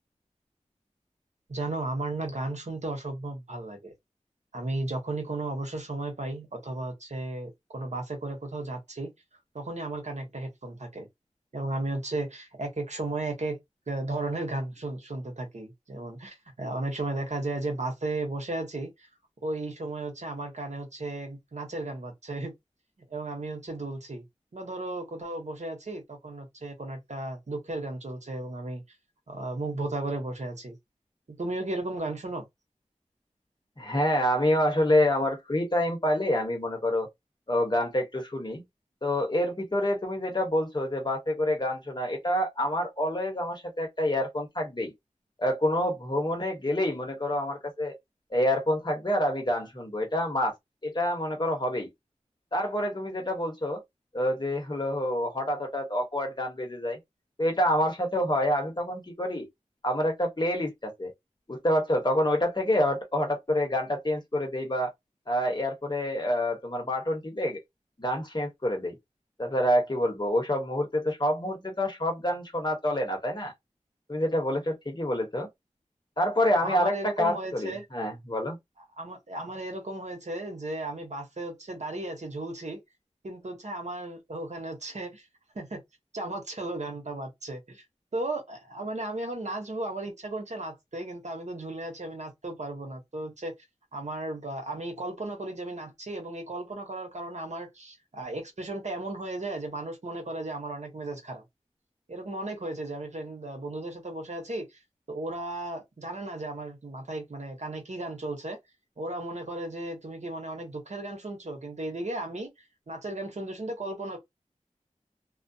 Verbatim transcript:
জানো, আমার না গান শুনতে অসম্ভব ভাল লাগে। আমি যখনই কোনো অবসর সময় পাই অথবা হচ্ছে কোনো বাসে করে কোথাও যাচ্ছি, তখনই আমার কানে একটা হেডফোন থাকে। এবং আমি হচ্ছে এক এক সময় এক এক আহ, ধরনের গান শুন- শুনতে থাকি। যেমন আহ, অনেক সময় দেখা যায় যে বাসে বসে আছি, ওই সময় হচ্ছে আমার কানে হচ্ছে নাচের গান বাজছে এবং আমি হচ্ছে দুলছি। বা ধরো কোথাও বসে আছি, তখন হচ্ছে কোন একটা দুঃখের গান চলছে এবং আমি আহ মুখ ভোতা করে বসে আছি। তুমিও কি এরকম গান শোনো? হ্যাঁ, আমিও আসলে আমার ফ্রি টাইম পাইলে আমি মনে করো ও, গানটা একটু শুনি। তো এর ভিতরে তুমি যেটা বলছো যে বাসে করে গান শোনা, এটা আমার অলওয়েজ আমার সাথে একটা ইয়ারফোন থাকবেই। আহ, কোনো ভ্রমণে গেলেই মনে করো আমার কাছে ইয়ারফোন থাকবে আর আমি গান শুনবো, এটা মাস্ট। এটা মনে করো হবেই। তারপরে তুমি যেটা বলছো আহ, যে হলো হঠাৎ হঠাৎ অকওয়ার্ড গান বেজে যায়, তো এটা আমার সাথেও হয়। আমি তখন কি করি, আমার একটা প্লে লিস্ট আছে, বুঝতে পারছো, তখন ওইটা থেকে হট- হঠাৎ করে গানটা চেঞ্জ করে দেই বা আহ, এরপরে আহ, তোমার বাটন টিপে গান চেঞ্জ করে দেই। তাছাড়া কি বলবো, ওসব মুহূর্তে তো সব মুহূর্তে তো আর সব গান শোনা চলে না, তাই না? তুমি যেটা বলেছো ঠিকই বলেছো। তারপরে আমি আমার আরেকটা এরকম কাজ করি। হয়েছে হ্যাঁ, বলো। আমার আমার এরকম হয়েছে যে আমি বাসে হচ্ছে দাঁড়িয়ে আছি, ঝুলছি, কিন্তু হচ্ছে আমার ওখানে হচ্ছে চামাক চালো গানটা বাজছে। তো আহ, মানে আমি এখন নাচবো, আমার ইচ্ছা করছে নাচতে, কিন্তু আমি তো ঝুলে আছি, আমি নাচতেও পারবো না। তো হচ্ছে আমার বা- আমি কল্পনা করি যে আমি নাচছি, এবং এই কল্পনা করার কারণে আমার এক্সপ্রেশনটা এমন হয়ে যায় যে মানুষ মনে করে যে আমার অনেক মেজাজ খারাপ। এরকম অনেক হয়েছে যে আমি ফ্রেন্ড বন্ধুদের সাথে বসে আছি, তো ওরা জানে না যে আমার মাথায় মানে কানে কি গান চলছে। ওরা মনে করে যে তুমি কি মানে অনেক দুঃখের গান শুনছো, কিন্তু এদিকে আমি নাচের গান শুনতে শুনতে কল্পনা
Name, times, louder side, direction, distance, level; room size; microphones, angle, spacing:
voice 1, 1.5-3.9 4.5-9.1 9.5-11.1 11.5-13.6 13.9-19.1 19.4-22.5 23.1-24.2 24.5-28.8 29.3-30.8 31.3-32.5 76.6-77.8 79.0-82.8 83.2-85.3 85.5-85.8 86.1-87.8 88.1-93.5 93.9-101.4 102.1-104.8 105.1-108.6 109.0-112.5 112.9-114.2, right 2 dB, 65° right, 1.0 m, -35 dB
voice 2, 33.8-37.1 37.5-38.6 39.0-44.9 45.4-48.0 48.3-50.5 50.8-51.9 52.5-53.8 54.1-57.0 57.4-59.5 59.8-61.1 61.5-64.9 65.3-67.6 68.0-69.0 69.4-73.5 74.1-75.5 76.2-78.6, left 1 dB, 35° left, 1.0 m, -27 dB
2.3 x 2.2 x 2.7 m
wide cardioid pair, 65°, 13 cm